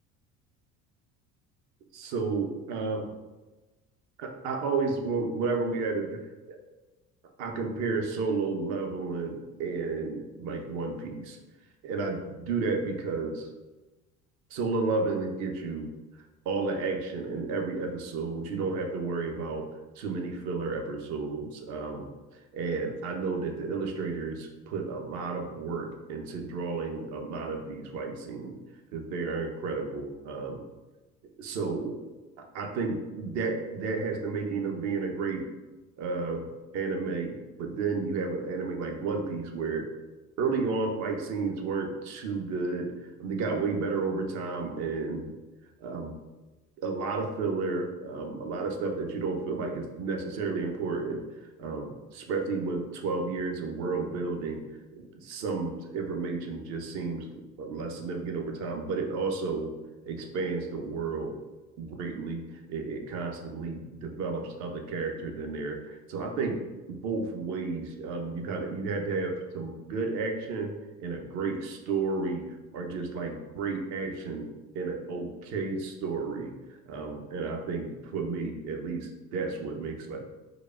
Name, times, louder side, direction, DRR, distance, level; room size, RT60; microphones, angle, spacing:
voice 1, 1.9-3.1 4.2-6.2 6.5-6.6 7.4-11.4 11.8-13.5 14.5-15.9 16.5-19.7 20.0-22.1 22.5-28.6 28.9-30.6 31.4-32.1 32.4-35.5 36.0-39.9 40.4-42.9 43.2-45.3 45.8-46.2 46.8-51.2 51.6-54.6 54.9-59.7 60.0-61.3 61.8-62.4 62.7-66.6 66.9-70.7 71.0-72.4 72.7-76.5 76.9-80.2, right 4 dB, 45° right, 3 dB, 0.6 m, -32 dB
4.7 x 2.1 x 2.4 m, 1.1 s
figure-of-eight pair, 60°, 42 cm